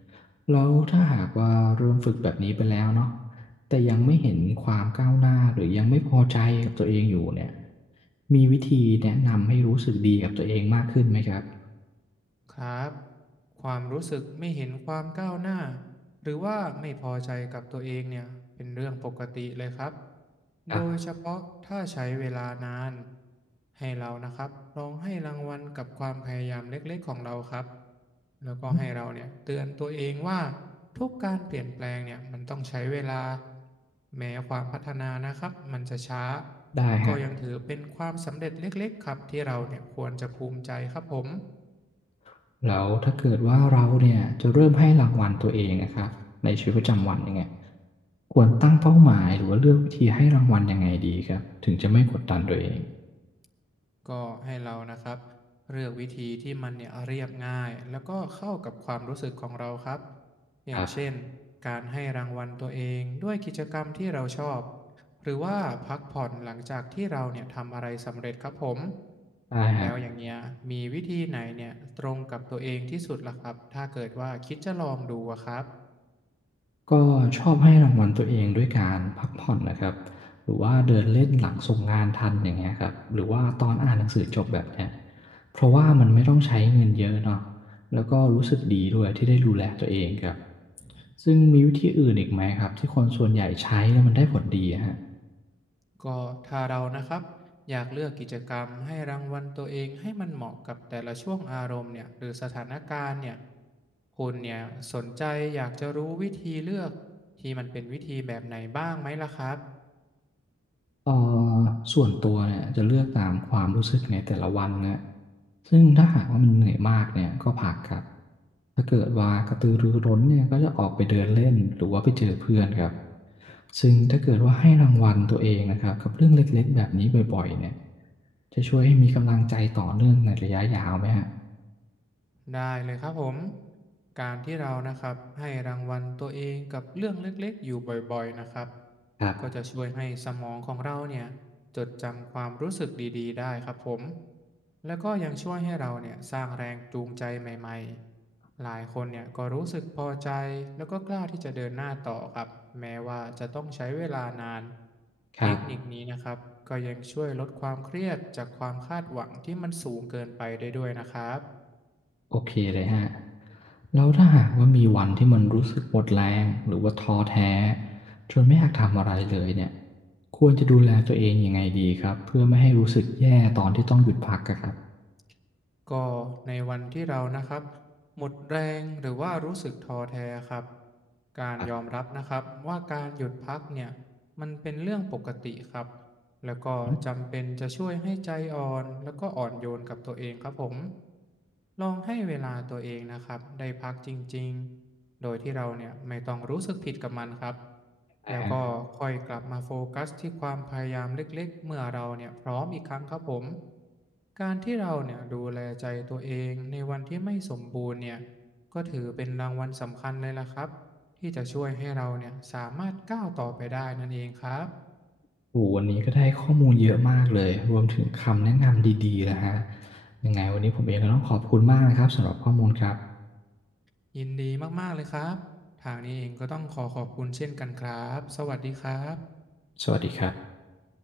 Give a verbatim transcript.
แล้วถ้าหากว่าเริ่มฝึกแบบนี้ไปแล้วเนาะแต่ยังไม่เห็นความก้าวหน้าหรือยังไม่พอใจกับตัวเองอยู่เนี่ยมีวิธีแนะนำให้รู้สึกดีกับตัวเองมากขึ้นไหมครับครับความรู้สึกไม่เห็นความก้าวหน้าหรือว่าไม่พอใจกับตัวเองเนี่ยเป็นเรื่องปกติเลยครับโดยเฉครับพาะถ้าใช้เวลานานให้เรานะครับลองให้รางวัลกับความพยายามเล็กๆของเราครับแล้วก็อืมให้เราเนี่ยเตือนตัวเองว่าทุกการเปลี่ยนแปลงเนี่ยมันต้องใช้เวลาแม้ความพัฒนานะครับมันจะช้าได้ครับ ก็ยังถือเป็นความสำเร็จเล็กๆครับที่เราเนี่ยควรจะภูมิใจครับผม แล้วถ้าเกิดว่าเราเนี่ยจะเริ่มให้รางวัลตัวเองอะครับในชีวิตประจำวันอย่างเงี้ยควรตั้งเป้าหมายหรือว่าเลือกวิธีให้รางวัลยังไงดีครับถึงจะไม่กดดันตัวเองก็ให้เรานะครับเลือกวิธีที่มันเนี่ยเรียบง่ายแล้วก็เข้ากับความรู้สึกของเราครับอครับย่างเช่นการให้รางวัลตัวเองด้วยกิจกรรมที่เราชอบหรือว่าพักผ่อนหลังจากที่เราเนี่ยทำอะไรสำเร็จครับผมได้ครับแล้วอย่างเงี้ยมีวิธีไหนเนี่ยตรงกับตัวเองที่สุดล่ะครับถ้าเกิดว่าคิดจะลองดูอะครับ ก็ชอบให้รางวัลตัวเองด้วยการพักผ่อนนะครับหรือว่าเดินเล่นหลังส่งงานทันอย่างเงี้ยครับหรือว่าตอนอ่านหนังสือจบแบบเนี้ยเพราะว่ามันไม่ต้องใช้เงินเยอะเนาะแล้วก็รู้สึกดีด้วยที่ได้ดูแลตัวเองครับซึ่งมีวิธีอื่นอีกไหมครับที่คนส่วนใหญ่ใช้แล้วมันได้ผลดีอะครับ ก็ถ้าเรานะครับอยากเลือกกิจกรรมให้รางวัลตัวเองให้มันเหมาะกับแต่ละช่วงอารมณ์เนี่ยหรือสถานการณ์เนี่ยคุณเนี่ยสนใจอยากจะรู้วิธีเลือกที่มันเป็นวิธีแบบไหนบ้างไหมล่ะครับ เอ่อส่วนตัวเนี่ยจะเลือกตามความรู้สึกในแต่ละวันนะซึ่งถ้าหากว่ามันเหนื่อยมากเนี่ยก็พักครับถ้าเกิดว่ากระตือรือร้นเนี่ยก็จะออกไปเดินเล่นหรือว่าไปเจอเพื่อนครับซึ่งถ้าเกิดว่าให้รางวัลตัวเองนะครับกับเรื่องเล็กๆแบบนี้บ่อยๆเนี่ยจะช่วยให้มีกำลังใจต่อเนื่องในระยะยาวไหมครับได้เลยครับผมการที่เรานะครับให้รางวัลตัวเองกับเรื่องเล็กๆอยู่บ่อยๆนะครับครับก็จะช่วยให้สมองของเราเนี่ยจดจำความรู้สึกดีๆได้ครับผมแล้วก็ยังช่วยให้เราเนี่ยสร้างแรงจูงใจใหม่ๆหลายคนเนี่ยก็รู้สึกพอใจแล้วก็กล้าที่จะเดินหน้าต่อครับแม้ว่าจะต้องใช้เวลานานเทคนิคครับ นี้นะครับก็ยังช่วยลดความเครียดจากความคาดหวังที่มันสูงเกินไปได้ด้วยนะครับ โอเคเลยครับแล้วถ้าหากว่ามีวันที่มันรู้สึกหมดแรงหรือว่าท้อแท้จนไม่อยากทำอะไรเลยเนี่ยควรจะดูแลตัวเองยังไงดีครับเพื่อไม่ให้รู้สึกแย่ตอนที่ต้องหยุดพักอะครับก็ในวันที่เรานะครับหมดแรงหรือว่ารู้สึกท้อแท้ครับการครับยอมรับนะครับว่าการหยุดพักเนี่ยมันเป็นเรื่องปกติครับแล้วก็อืมจำเป็นจะช่วยให้ใจอ่อนแล้วก็อ่อนโยนกับตัวเองครับผมลองให้เวลาตัวเองนะครับได้พักจริงๆโดยที่เราเนี่ยไม่ต้องรู้สึกผิดกับมันครับแล้วก็อาค่อยกลับมาโฟกัสที่ความพยายามเล็กๆเมื่อเราเนี่ยพร้อมอีกครั้งครับผม การที่เราเนี่ยดูแลใจตัวเองในวันที่ไม่สมบูรณ์เนี่ยก็ถือเป็นรางวัลสำคัญเลยล่ะครับที่จะช่วยให้เราเนี่ยสามารถก้าวต่อไปได้นั่นเองครับโอ้โฮวันนี้ก็ได้ข้อมูลเยอะมากเลยรวมถึงคำแนะนำดีๆนะครับยังไงวันนี้ผมเองก็ต้องขอบคุณมากนะครับสำหรับข้อมูลครับยินดีมากๆเลยครับทางนี้เองก็ต้องขอขอบคุณเช่นกันครับสวัสดีครับสวัสดีครับ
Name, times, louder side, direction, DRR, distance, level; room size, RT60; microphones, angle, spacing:
voice 1, 0.5-3.4 3.7-7.6 8.3-11.4 20.7-20.8 28.7-28.8 36.7-37.2 42.3-42.4 42.6-46.1 46.4-47.5 48.3-52.9 60.7-60.9 69.5-69.9 76.9-87.4 87.9-90.4 91.2-95.0 111.1-115.0 115.6-118.0 118.8-122.9 123.4-127.7 128.5-131.3 139.2-139.3 155.4-155.6 162.3-163.2 163.5-169.7 170.3-174.7 181.6-181.7 186.9-187.0 198.3-198.6 215.5-223.0 229.8-230.3, left 2 dB, 30° left, 6 dB, 0.6 m, -21 dB
voice 2, 12.5-12.9 13.6-15.8 16.2-19.9 20.7-23.1 23.8-24.5 24.7-27.6 28.4-30.5 30.9-33.4 34.1-36.4 37.0-41.4 54.0-55.2 55.7-60.0 60.7-61.3 61.6-64.6 65.2-68.9 69.8-75.6 90.8-91.0 96.0-97.2 97.7-103.4 104.2-106.9 107.4-109.6 132.5-133.5 134.2-138.7 139.4-141.3 141.7-144.1 144.8-148.0 148.6-152.5 152.7-154.7 155.4-156.4 156.7-161.4 175.9-177.6 178.2-180.6 181.3-183.9 184.4-185.8 186.4-190.9 191.8-194.7 195.2-197.5 198.3-203.6 204.4-208.2 208.7-210.7 211.2-214.7 224.1-225.4 225.8-229.2, equal, ahead, 6 dB, 1.1 m, -33 dB
22.0 x 8.4 x 7.7 m, 1.2 s
head